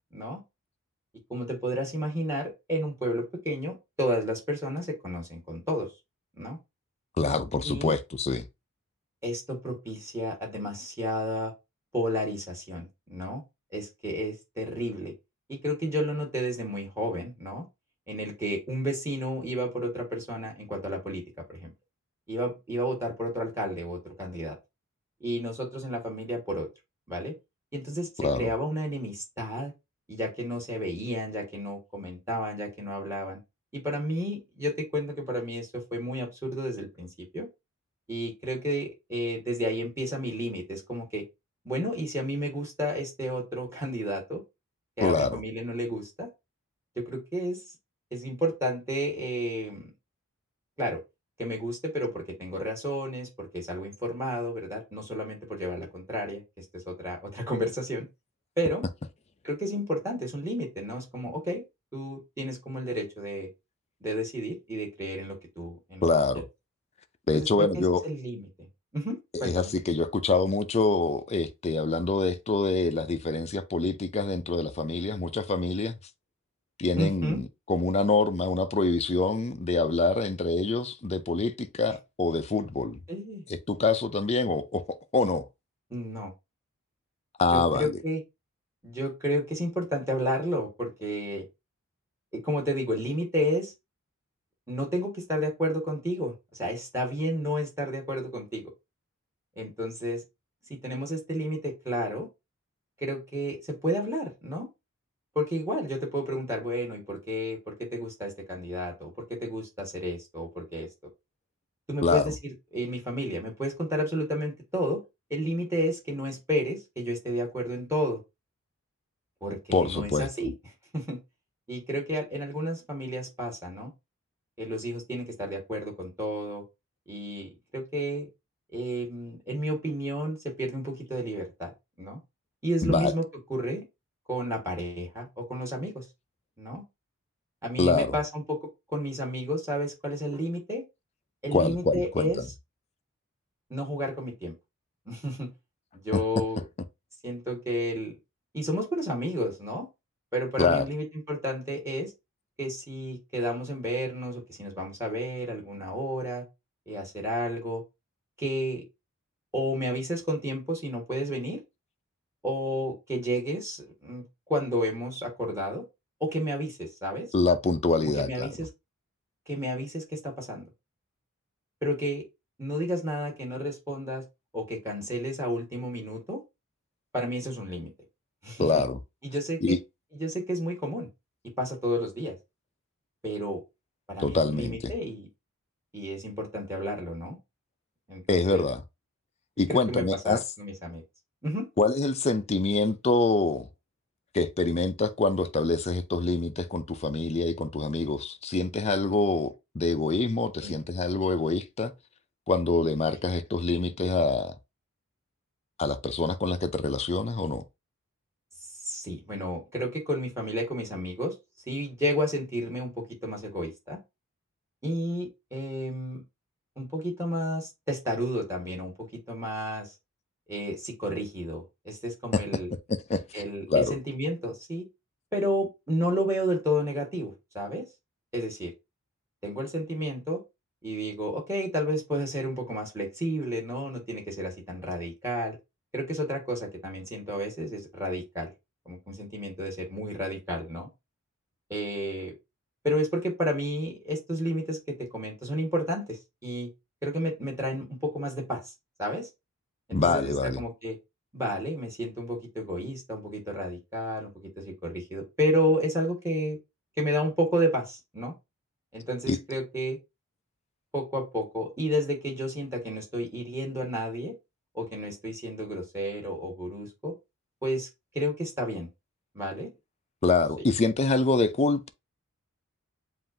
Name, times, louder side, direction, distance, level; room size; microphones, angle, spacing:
voice 1, 0.1-0.4 1.3-5.9 6.4-6.6 7.6-7.9 9.2-11.5 11.9-13.4 13.7-15.1 15.5-17.6 18.1-21.2 21.5-21.7 22.3-24.6 25.2-26.7 27.1-27.3 27.7-28.1 28.3-29.7 30.1-33.4 33.7-37.5 38.1-41.2 41.6-44.4 45.0-46.3 47.0-47.6 48.1-49.9 50.8-51.0 51.4-58.1 58.6-58.8 59.4-61.6 61.9-63.5 64.0-66.0 67.3-68.5 68.9-69.7 76.9-77.4 83.1-83.4 85.9-86.3 87.5-88.2 88.8-91.4 92.3-93.7 94.7-96.3 96.6-98.6 99.6-100.2 100.7-102.3 103.0-104.7 105.3-110.9 111.9-115.0 115.3-118.2 119.4-120.5 120.9-121.2 121.7-123.9 124.6-126.6 127.1-128.3 128.7-131.7 132.0-132.2 132.6-133.2 133.5-133.8 134.3-136.0 136.6-136.8 137.6-138.6 138.9-140.8 141.4-142.5 143.7-144.5 145.0-145.5 146.0-146.6 147.2-148.1 148.5-149.9 150.3-152.1 152.6-156.4 156.9-157.8 158.4-158.8 159.5-161.6 162.4-165.8 166.2-167.3 168.0-168.7 169.5-170.7 171.8-172.2 172.6-174.2 174.5-176.4 177.1-177.9 178.4-178.8 179.2-179.8 180.2-181.1 181.6-182.4 183.2-183.6 184.1-185.3 185.9-187.4 188.1-188.6 189.7-191.0 191.4-191.7 200.6-200.7 208.8-211.3 211.7-214.0 214.8-216.2 216.8-219.9 220.5-222.7 223.3-224.8 225.3-227.8 228.3-228.7 229.4-230.4 230.8-235.6 235.9-238.5 238.8-240.9 241.7-242.3 242.8-246.7 247.0-248.7 249.0-249.3 249.9-250.9 251.3-256.6 257.0-258.3 258.9-260.0 260.9-264.3 264.7-267.1 267.6-267.9 268.1-268.9 269.3-269.7, equal, 15° right, 1.6 m, -31 dB
voice 2, 7.2-8.4 28.2-28.5 45.0-45.4 66.0-66.4 67.3-68.0 69.4-76.0 76.8-83.0 83.5-85.5 87.4-88.0 112.0-112.2 119.7-120.3 132.8-133.1 137.8-138.1 141.5-142.3 146.1-146.2 150.6-150.8 167.3-168.5 178.6-179.0 179.6-179.8 184.2-184.8 188.3-188.8 189.6-190.4 191.8-193.7 194.3-201.9 202.5-204.5 205.8-207.6 222.3-222.4 222.9-223.4 223.7-223.9 249.9-250.6 259.3-259.4 270.2-271.9, left 3 dB, 30° left, 0.4 m, -26 dB
7.6 x 2.6 x 2.7 m
head